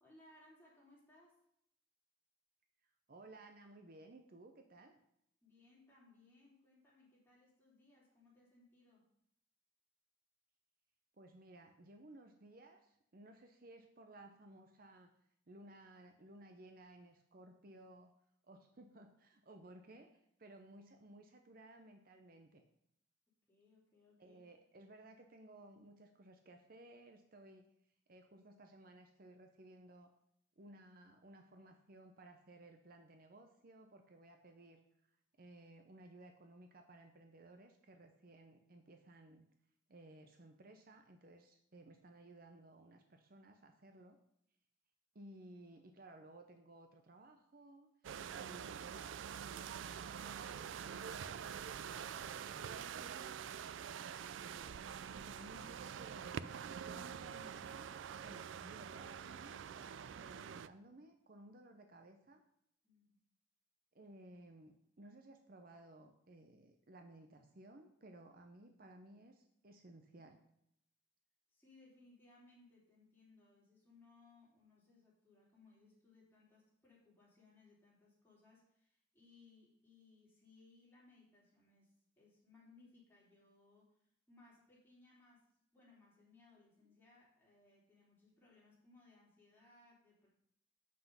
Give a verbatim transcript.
Hola Aranza, ¿cómo estás? Hola Ana, muy bien. ¿Y tú qué tal? Bien, también. Cuéntame qué tal estos días, ¿cómo te has sentido? Pues mira, llevo unos días, no sé si es por la famosa luna, luna llena en Escorpio o, o por qué, pero muy, sa- muy saturada mentalmente. Ok, ok, ok. Eh, es verdad que tengo muchas cosas que hacer. Estoy, eh, justo esta semana estoy recibiendo una, una formación para hacer el plan de negocio, porque voy a pedir eh, una ayuda económica para emprendedores que recién empiezan eh, su empresa. Entonces, eh, me están ayudando unas personas a hacerlo. Y, y claro, luego tengo otro trabajo y hoy tengo una, una cena. Y también tengo que, que llevar a casa el estudio de Oracle, que está desbordándome con un dolor de cabeza. Mm. Em, no sé si has probado eh, la meditación, pero a mí, para mí es esencial. Sí, definitivamente te entiendo. A veces uno, uno se satura, como dices tú, de tantas preocupaciones, de tantas cosas. Y, y sí, la meditación es, es magnífica. Yo más pequeña, más, bueno, más en mi adolescencia, eh, tenía muchos problemas como de ansiedad,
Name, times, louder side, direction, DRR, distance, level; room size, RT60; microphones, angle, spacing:
voice 1, 0.0-1.4 5.4-9.1 23.5-24.4 62.8-63.2 71.5-84.0 84.3-90.3, left 3 dB, 10° left, -6 dB, 3.3 m, -66 dB
voice 2, 3.1-5.0 11.2-15.1 15.5-18.1 18.5-20.1 20.4-22.6 24.2-27.6 28.1-30.1 30.6-34.8 35.4-39.5 39.9-44.2 45.1-47.9 48.3-53.2 54.3-54.8 55.1-56.5 56.8-62.4 63.9-70.4, right 1 dB, 50° right, 5 dB, 0.7 m, -58 dB
sound 1, 48.0-60.7, right 8 dB, 75° right, 0.3 m, -46 dB
7.6 x 5.9 x 5.5 m, 0.73 s
head